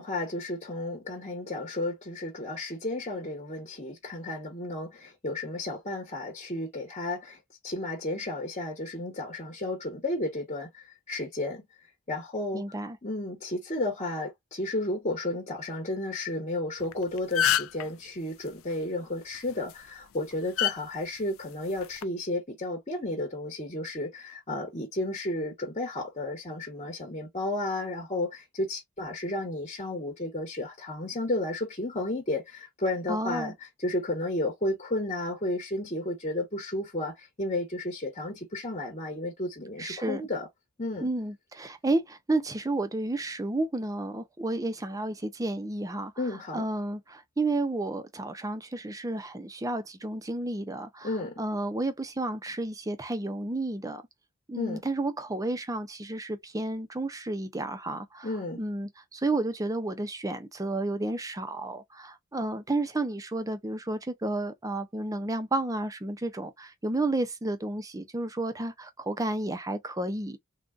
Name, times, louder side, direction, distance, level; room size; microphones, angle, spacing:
voice 1, 0.0-7.4 7.6-11.6 12.1-12.6 13.0-33.5 33.8-40.5 40.8-41.1 46.2-46.6 51.0-51.4 54.6-54.8 58.2-58.6, left 1 dB, 30° left, 1.2 m, -32 dB
voice 2, 12.5-13.0 33.1-33.5 39.8-40.2 41.0-46.1 46.5-54.0 54.5-58.3 58.5-70.4, right 2 dB, 15° right, 0.5 m, -31 dB
sound 1, 16.8-16.9 17.2-17.8 19.5-19.7 20.6-20.7 21.8-22.0, left 10 dB, 70° left, 0.4 m, -25 dB
3.8 x 2.2 x 2.5 m
head